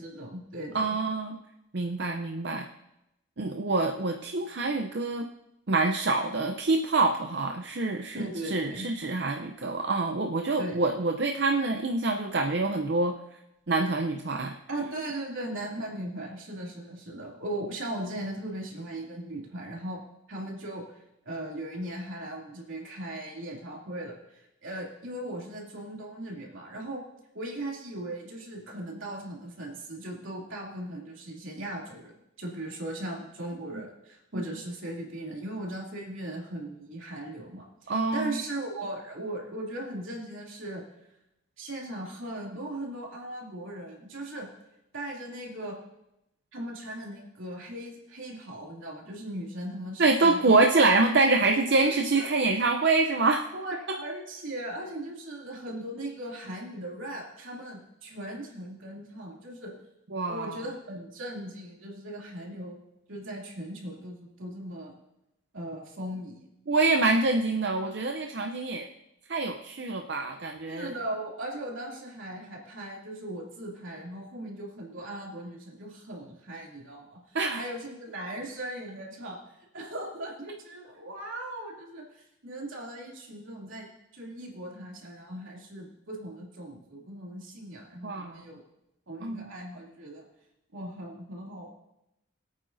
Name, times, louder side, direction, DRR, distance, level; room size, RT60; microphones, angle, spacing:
voice 1, 0.0-0.8 8.1-8.9 10.6-10.8 14.7-20.0 20.3-27.0 27.3-40.8 41.6-44.5 44.9-45.8 46.5-50.5 51.4-51.9 52.1-52.3 53.5-59.7 60.3-62.8 63.1-65.0 65.5-66.5 70.7-88.6 89.1-90.3 90.7-91.7, right 1 dB, 80° right, -2 dB, 2.8 m, -38 dB
voice 2, 0.7-1.4 1.7-2.7 3.4-5.3 5.7-13.2 13.7-14.6 37.9-38.4 50.0-53.4 60.1-60.6 66.7-68.9 69.3-70.9 77.3-77.6 88.0-88.5 89.2-89.5, right 3 dB, 55° right, 3 dB, 0.6 m, -26 dB
22.0 x 8.9 x 2.7 m, 0.86 s
head